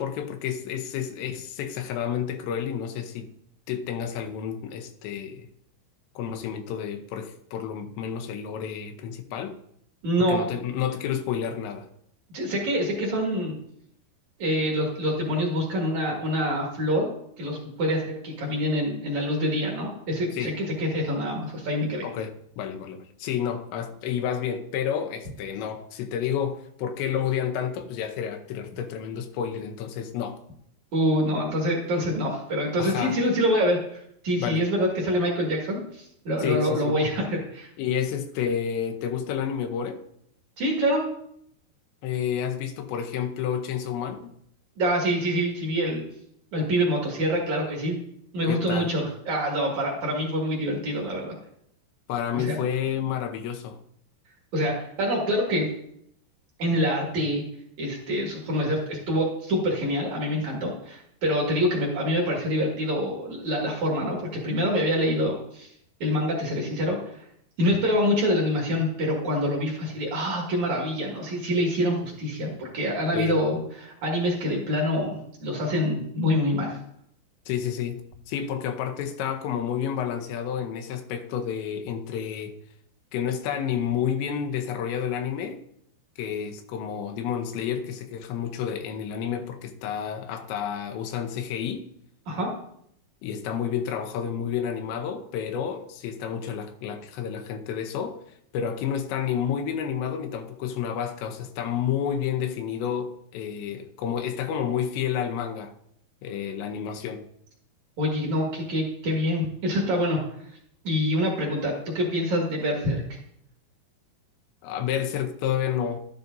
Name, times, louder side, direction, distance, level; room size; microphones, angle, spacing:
voice 1, 0.0-3.3 3.7-5.5 6.2-9.6 10.2-11.9 20.3-20.6 22.0-30.4 32.8-33.2 34.4-34.6 36.4-37.0 37.8-40.0 42.0-44.3 48.5-48.9 52.1-53.8 73.1-73.4 77.5-78.0 78.3-82.6 83.1-85.6 86.2-91.9 93.2-98.2 98.5-105.7 106.2-107.2 114.6-116.0, left 8 dB, 85° left, 3.1 m, -30 dB
voice 2, 10.0-10.4 12.3-13.5 14.4-17.1 17.4-22.1 30.9-37.7 40.6-41.0 44.8-46.0 46.5-47.9 48.3-51.3 52.3-52.6 54.5-55.7 56.6-57.4 57.8-65.7 66.0-67.2 67.6-76.8 92.3-92.5 108.0-110.2 110.8-113.0, equal, 50° right, 2.7 m, -26 dB
12.5 x 12.5 x 2.7 m
omnidirectional pair, 5.0 m